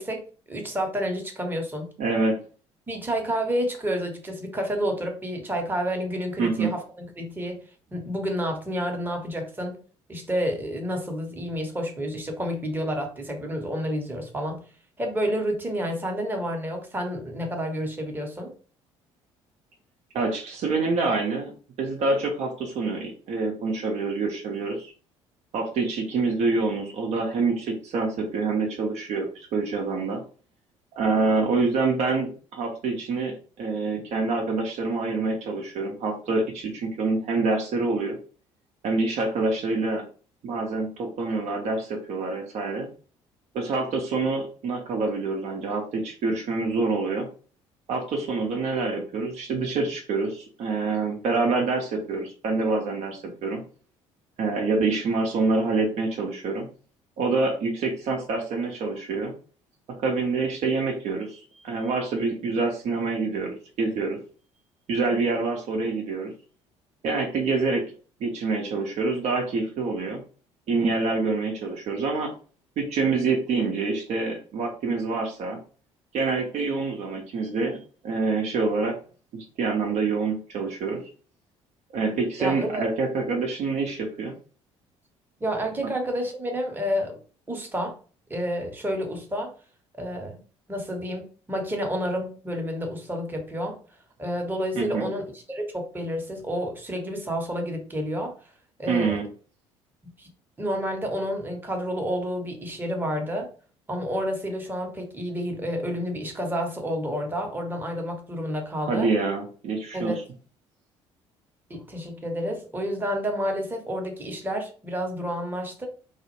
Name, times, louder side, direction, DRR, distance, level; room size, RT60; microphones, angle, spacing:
voice 1, 0.0-1.9 2.9-7.6 7.9-9.8 10.1-14.6 15.0-18.5 82.4-82.8 85.4-87.2 87.5-88.0 88.3-89.5 90.0-90.4 90.7-93.8 94.2-98.3 98.8-99.2 100.2-100.3 100.6-103.5 103.9-109.1 109.9-110.2 111.7-115.9, equal, 15° right, 3 dB, 0.7 m, -29 dB
voice 2, 2.0-2.4 6.4-6.7 20.1-21.5 21.8-24.9 25.5-30.2 31.0-38.2 38.8-40.0 40.4-42.9 43.5-47.3 47.9-53.6 54.4-56.7 57.2-59.3 60.0-64.2 64.9-66.3 67.0-67.8 68.2-70.2 70.7-72.3 72.8-75.6 76.1-77.8 78.0-79.0 79.3-81.0 81.9-84.3 94.7-95.1 98.9-99.3 108.8-110.2, right 3 dB, 45° right, 1 dB, 0.5 m, -26 dB
2.1 x 2.0 x 2.9 m, 0.39 s
figure-of-eight pair, 50°, 16 cm